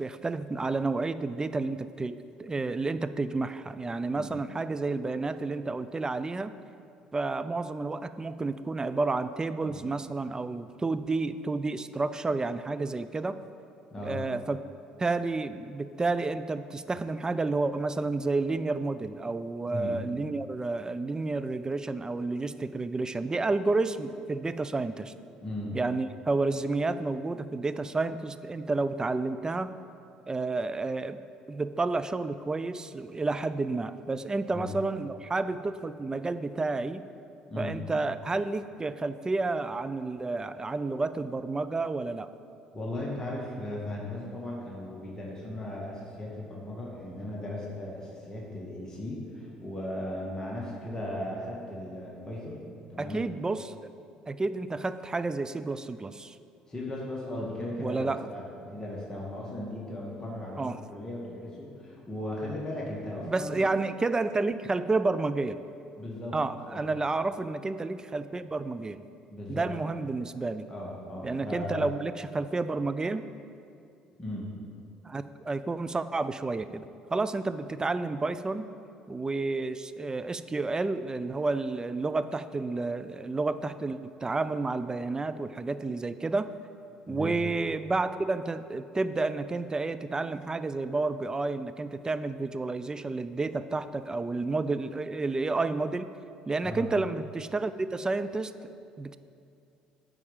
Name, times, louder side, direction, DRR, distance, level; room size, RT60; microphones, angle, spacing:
voice 1, 0.0-6.5 7.1-13.4 14.0-14.6 15.0-25.1 25.7-29.7 30.3-31.2 31.5-37.0 37.6-42.3 53.0-53.7 54.3-56.4 57.8-58.3 60.6-60.8 63.3-65.6 66.3-69.0 69.5-70.7 71.2-73.2 75.0-78.7 79.1-86.5 87.1-96.1 96.5-99.2, right 3 dB, 20° right, 12 dB, 0.4 m, -30 dB
voice 2, 13.9-14.2 19.7-20.0 25.4-25.7 34.5-34.7 37.5-37.7 42.7-52.6 52.9-53.2 56.7-63.7 66.0-66.8 69.3-69.7 70.7-71.9 74.2-74.5 87.1-87.4 96.6-96.9, left 1 dB, 20° left, -5 dB, 2.1 m, -37 dB
8.6 x 4.9 x 7.2 m, 2.5 s
hypercardioid pair, 60°, 3 cm